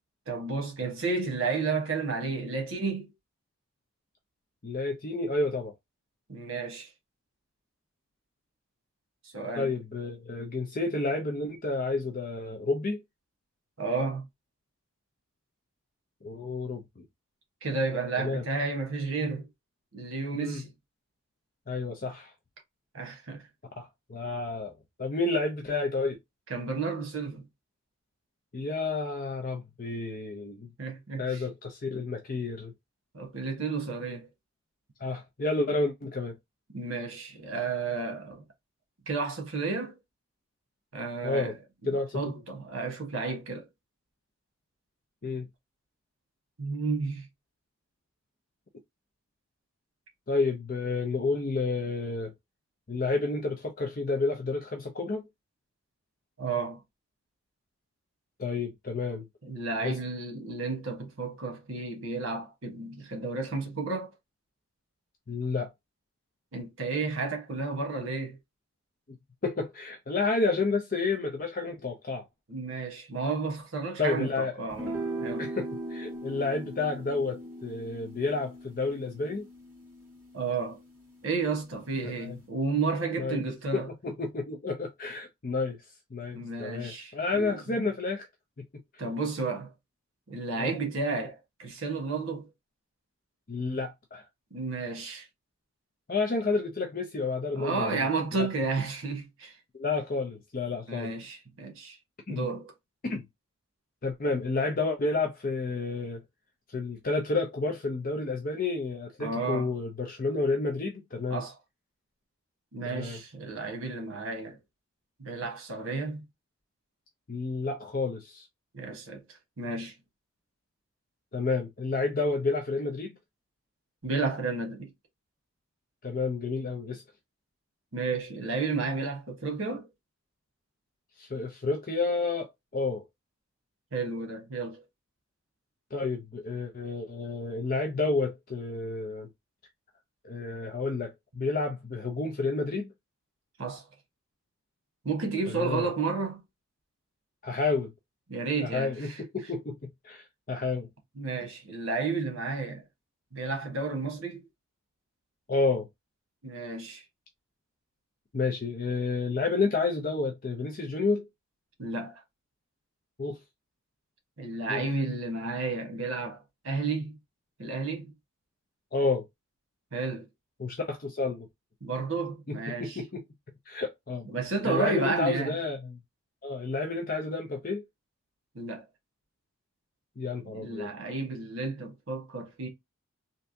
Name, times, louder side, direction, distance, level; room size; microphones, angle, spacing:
voice 1, 0.3-3.1 6.3-6.9 9.3-9.7 13.8-14.2 17.6-19.5 19.9-20.7 22.9-23.5 26.5-27.4 30.8-31.4 33.1-34.3 36.7-38.4 39.1-40.0 40.9-41.5 41.8-43.7 46.6-47.3 56.4-56.8 59.4-64.1 66.5-68.4 72.5-75.5 80.3-80.8 81.2-83.9 86.3-87.6 89.0-89.7 90.3-92.5 94.5-95.3 97.5-99.5 100.9-102.0 102.3-102.7 109.2-109.7 111.3-111.5 112.7-114.6 115.2-116.2 118.7-119.9 124.0-124.9 127.9-129.9 133.9-134.8 143.6-143.9 145.0-146.4 148.3-149.2 151.2-152.8 153.3-154.4 156.4-157.0 161.8-162.2 164.4-167.1 167.6-168.1 169.9-170.3 171.8-173.0 174.3-175.6 178.5-178.8 180.4-182.7, right 4 dB, 65° right, 1.1 m, -32 dB
voice 2, 4.6-5.7 9.6-13.0 16.2-17.0 18.2-18.4 20.3-20.6 21.7-22.3 23.8-24.7 25.0-26.2 28.5-30.7 31.2-32.7 35.0-36.4 41.2-41.5 41.9-42.2 45.2-45.5 50.3-52.3 52.9-55.2 58.4-59.3 59.8-59.9 65.3-65.7 69.4-72.2 74.0-74.5 75.4-79.5 82.2-82.4 83.2-83.4 84.0-85.8 86.1-88.3 90.6-90.7 93.5-94.3 96.1-98.0 98.4-98.5 99.7-101.1 102.3-102.5 103.0-103.2 104.0-106.2 106.7-111.4 112.9-113.2 117.3-118.5 121.3-123.1 126.0-127.0 131.2-133.1 135.9-139.3 140.2-142.9 145.5-145.9 147.4-147.9 148.6-150.9 155.5-155.9 158.3-161.3 163.2-163.4 164.7-164.8 168.9-169.3 170.6-171.5 172.5-173.2 173.7-174.3 174.6-176.0 176.4-177.8 180.2-180.9, left 3 dB, 40° left, 0.5 m, -30 dB
sound 1, 74.7-81.2, right 1 dB, 5° right, 2.0 m, -39 dB
3.4 x 2.7 x 2.6 m
head